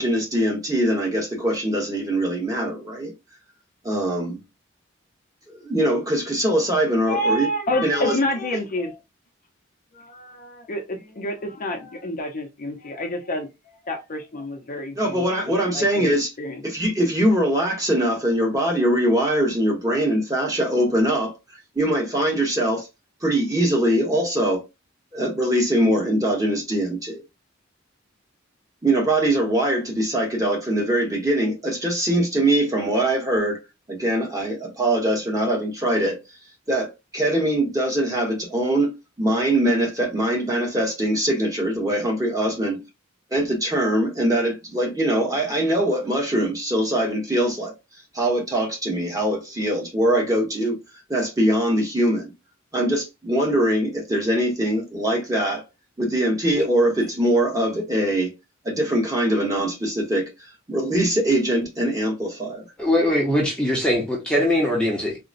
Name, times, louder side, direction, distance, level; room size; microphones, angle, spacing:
voice 1, 0.0-3.1 3.8-4.4 5.5-7.5 7.8-8.2 15.0-16.3 16.6-22.9 23.2-24.6 25.1-27.2 28.8-33.6 33.9-36.4 36.7-42.8 43.3-52.3 52.7-55.6 56.0-58.3 58.6-62.7, right 1 dB, 15° right, 1.1 m, -22 dB
voice 2, 7.1-9.0 9.9-15.2 15.7-16.6, left 1 dB, 40° left, 0.6 m, -28 dB
voice 3, 62.8-65.2, left 1 dB, 5° left, 0.7 m, -21 dB
3.8 x 2.1 x 2.4 m
head